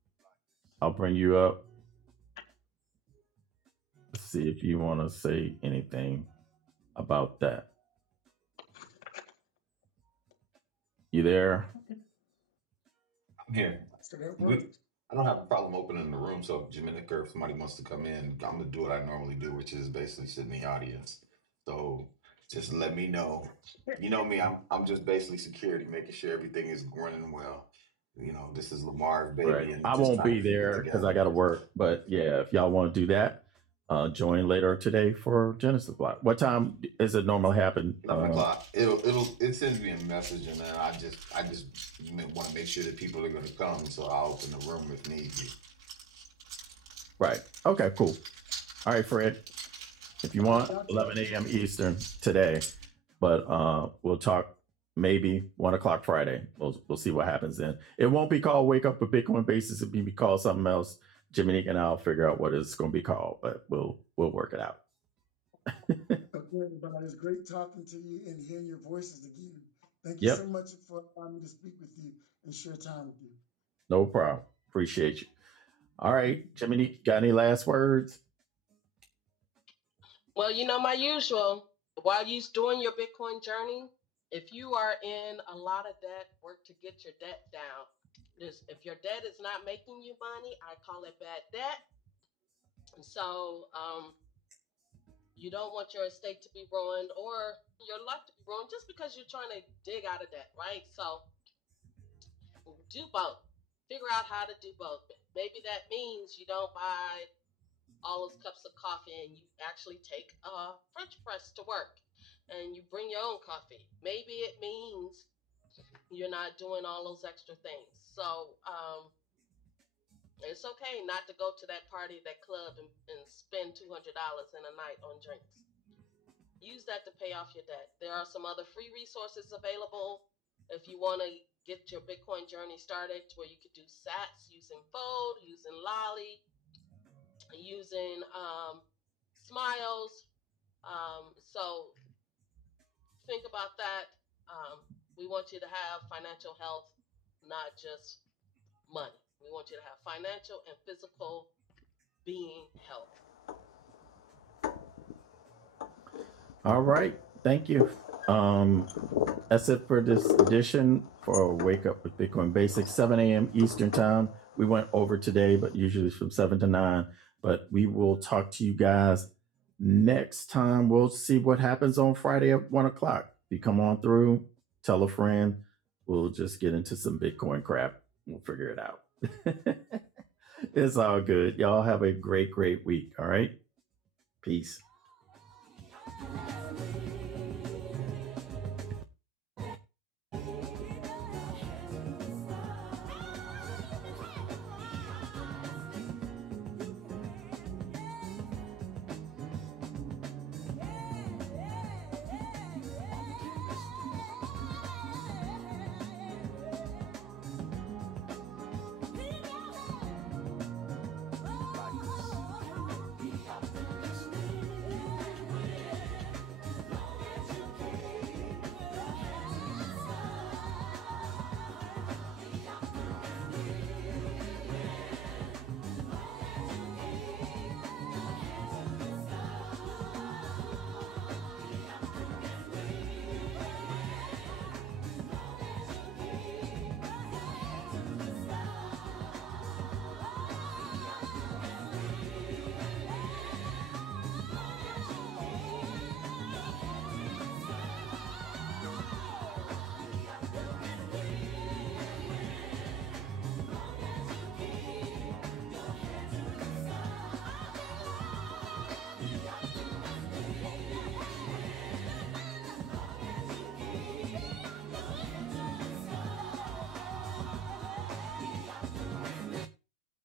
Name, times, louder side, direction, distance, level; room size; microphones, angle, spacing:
voice 1, 0.8-1.6 4.1-6.2 7.0-7.6 11.1-11.7 29.4-33.3 33.9-38.4 47.2-48.1 48.8-49.4 50.3-52.6 53.2-54.4 55.0-64.7 65.7-66.2 70.2-70.4 73.9-74.4 74.7-75.6 76.0-78.2 156.6-157.1 157.4-157.9 158.3-158.9 159.5-164.3 164.6-169.2 169.8-173.2 173.5-174.4 174.8-175.5 176.1-177.9 178.3-179.0 179.2-180.0 180.4-183.5 184.4-184.8 185.3-189.0 189.6-189.8 190.3-269.7, right 8 dB, 20° right, 0.7 m, -31 dB
voice 2, 8.7-9.2 14.1-14.6 23.9-24.0 50.5-51.3 66.3-69.7 70.0-72.1 72.4-73.3 76.2-76.4, left 11 dB, 70° left, 1.9 m, -40 dB
voice 3, 13.5-13.8 14.4-14.6 15.1-21.2 21.7-27.6 28.2-30.3 30.7-31.0 38.0-41.7 42.0-45.5, right 5 dB, 55° right, 3.2 m, -33 dB
sound 1, 38.4-52.9, right 5 dB, 85° right, 5.0 m, -45 dB
voice 4, 80.0-81.6 82.0-83.9 84.3-87.9 88.4-91.8 92.9-94.1 95.4-98.2 98.5-101.2 102.7-103.3 103.9-105.0 105.4-107.3 108.0-111.9 112.2-115.2 115.7-115.8 116.1-117.9 118.1-119.1 120.4-125.4 126.6-130.2 130.7-131.4 131.7-136.4 137.5-138.8 139.4-140.2 140.8-141.9 143.3-144.1 144.5-144.8 145.2-146.8 147.4-148.2 148.9-149.1 149.4-151.4 152.3-153.0, left 9 dB, 25° left, 0.7 m, -39 dB
sound 2, 153.3-154.0 154.4-155.3 155.8-165.7, left 11 dB, 85° left, 1.0 m, -34 dB
17.0 x 8.7 x 2.7 m
supercardioid pair, 170°, 3 cm